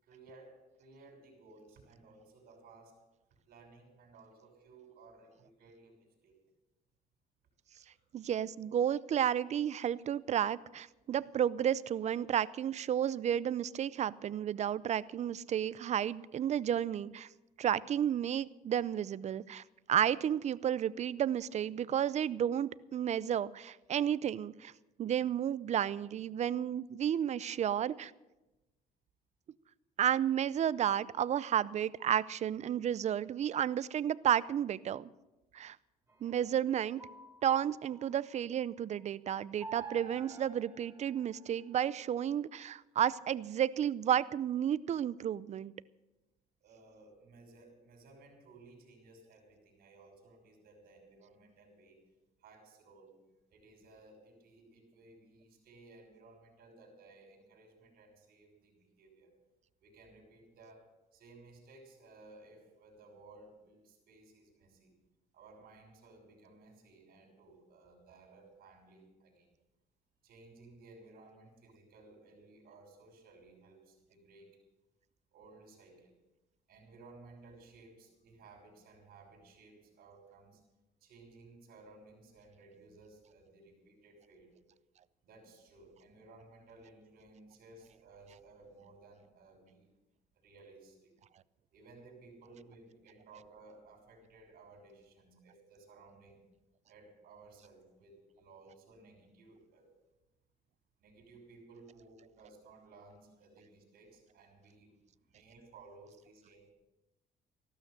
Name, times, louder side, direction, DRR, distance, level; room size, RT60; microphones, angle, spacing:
voice 1, 0.0-3.0 3.5-6.3 7.7-8.0 46.6-52.0 52.4-53.2 53.5-59.3 59.8-64.9 65.3-69.5 70.2-74.5 75.3-76.1 76.7-80.6 81.0-84.6 85.2-89.9 90.3-91.1 91.7-96.4 96.9-99.9 101.0-104.9 105.2-106.7, right 3 dB, 60° right, 1 dB, 6.1 m, -58 dB
voice 2, 8.1-17.3 17.6-19.6 19.9-24.7 25.0-28.1 30.0-35.1 35.5-35.8 36.2-37.0 37.4-45.7, right 10 dB, 40° right, 18 dB, 0.5 m, -32 dB
sound 1, 36.1-38.3 39.6-41.9, right 4 dB, 15° right, 3.1 m, -49 dB
15.0 x 12.5 x 6.6 m, 1.0 s
cardioid pair, 110°, 17 cm